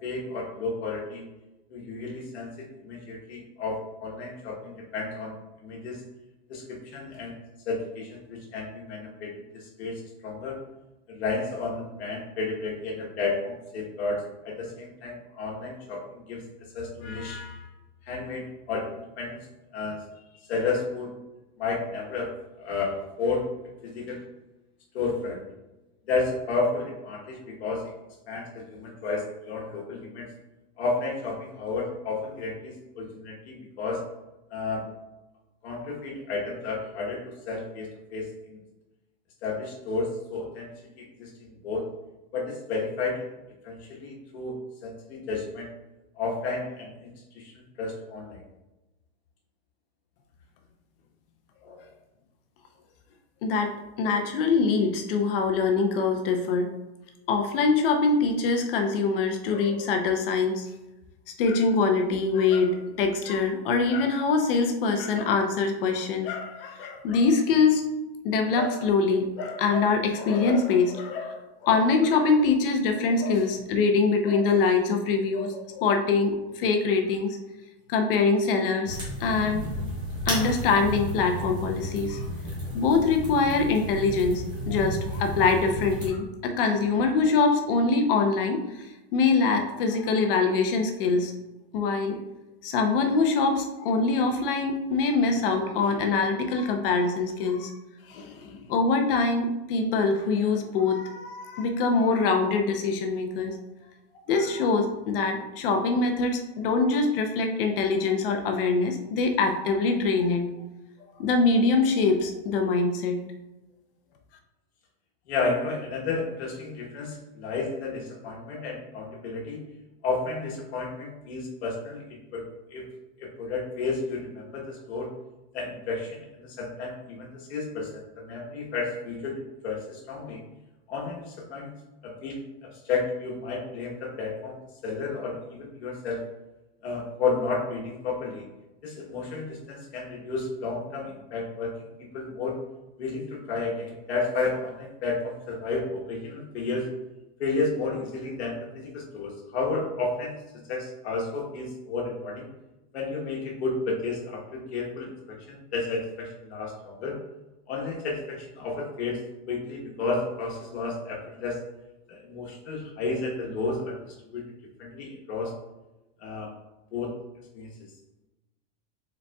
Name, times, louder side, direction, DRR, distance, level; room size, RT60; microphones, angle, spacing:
voice 1, 0.0-1.2 1.7-2.5 2.8-6.0 6.5-7.4 7.6-10.6 11.1-16.4 16.7-17.7 18.0-19.4 19.7-20.0 20.5-21.1 21.6-23.5 23.8-24.2 24.9-25.4 26.1-27.9 28.3-30.3 30.8-34.0 34.5-34.8 35.6-38.6 39.4-40.7 41.0-41.9 42.3-43.2 43.6-45.7 46.1-47.1 47.3-48.4 51.6-51.8 115.3-119.7 120.0-122.9 123.2-125.1 125.5-130.4 130.9-131.7 132.0-132.4 132.7-136.2 136.8-138.4 138.8-142.6 143.0-146.9 147.4-150.3 150.7-152.5 152.9-157.2 157.7-159.2 159.5-161.6 162.1-164.4 164.8-165.5 166.2-166.5 166.9-167.1 167.5-167.7, left 3 dB, 80° left, -2 dB, 1.2 m, -32 dB
voice 2, 53.4-53.7 54.0-56.7 57.3-60.7 61.4-67.9 68.2-77.4 77.9-79.7 80.3-82.3 82.7-88.6 89.1-91.3 91.7-92.2 92.6-97.7 98.1-103.5 104.3-110.4 111.2-113.2, left 4 dB, 60° left, 4 dB, 0.7 m, -24 dB
sound 1, 78.9-86.1, equal, 15° right, 1.1 m, -33 dB
5.0 x 4.1 x 2.3 m, 1.0 s
supercardioid pair, 155°, 32 cm